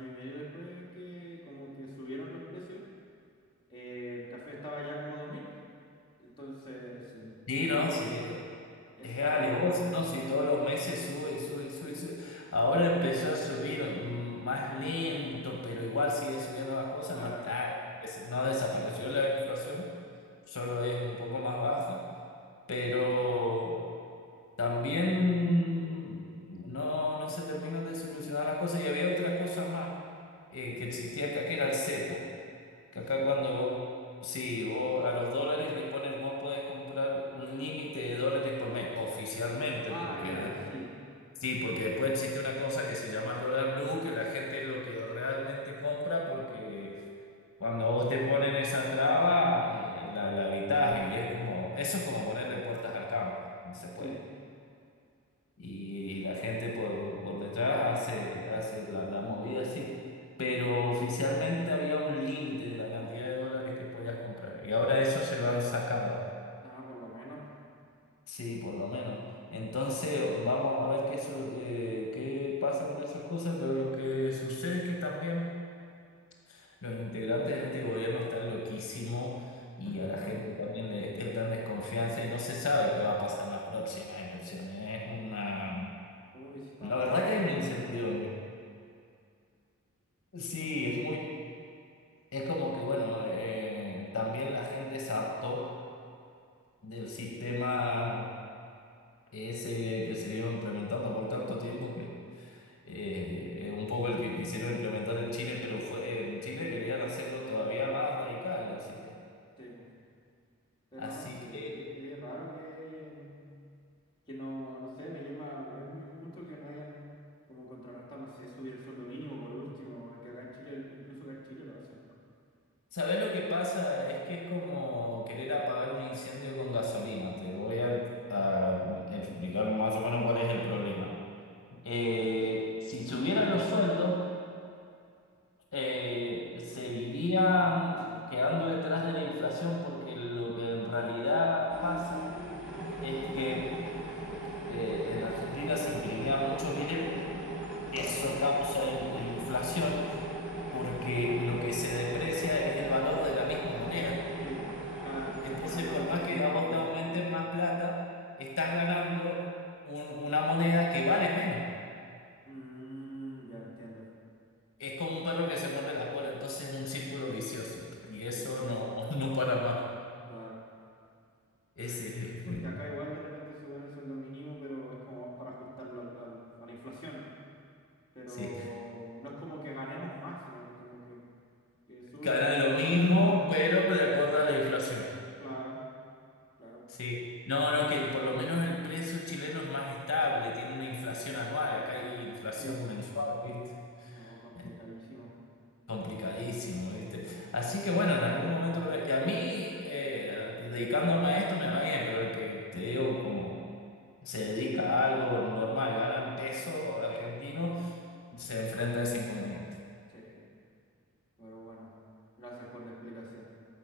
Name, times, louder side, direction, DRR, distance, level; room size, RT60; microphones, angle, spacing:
voice 1, 0.0-2.9 3.7-5.5 6.2-8.2 9.0-9.8 17.1-17.5 32.9-33.4 39.9-40.9 54.0-54.2 66.6-67.5 79.8-80.3 86.3-88.0 109.6-109.8 110.9-113.4 114.3-117.2 117.5-122.0 136.7-136.9 147.9-148.2 154.4-154.7 155.0-156.8 157.0-157.2 162.4-164.1 168.3-168.6 170.3-170.6 172.0-177.3 178.1-181.2 181.9-183.4 185.4-185.8 186.6-186.8 192.6-192.9 194.1-195.3 210.1-210.4 211.4-211.9 212.4-213.4, equal, 20° left, -6 dB, 1.6 m, -43 dB
voice 2, 7.5-8.4 9.0-17.7 18.0-19.9 20.5-22.0 22.7-23.9 24.6-30.0 30.5-32.2 32.9-33.8 34.2-40.5 41.4-47.1 47.6-53.4 53.6-54.1 55.6-60.0 60.4-66.2 68.3-69.3 69.5-75.5 76.5-79.5 79.8-85.9 86.8-88.3 90.3-91.3 92.3-95.8 96.8-98.3 99.3-102.1 102.4-109.1 111.0-111.7 122.9-131.1 131.7-134.2 135.7-142.4 143.0-143.7 144.7-147.3 147.9-150.2 150.7-154.2 155.4-158.0 158.4-159.5 159.8-161.6 164.8-169.9 171.8-172.7 178.4-178.7 182.2-185.1 186.9-187.2 187.5-194.7 195.9-203.5 204.2-208.0 208.3-209.6, left 2 dB, 70° left, 0 dB, 0.9 m, -32 dB
sound 1, 141.7-156.1, right 1 dB, 5° right, 1.0 m, -39 dB
9.0 x 4.8 x 6.4 m, 2.3 s
head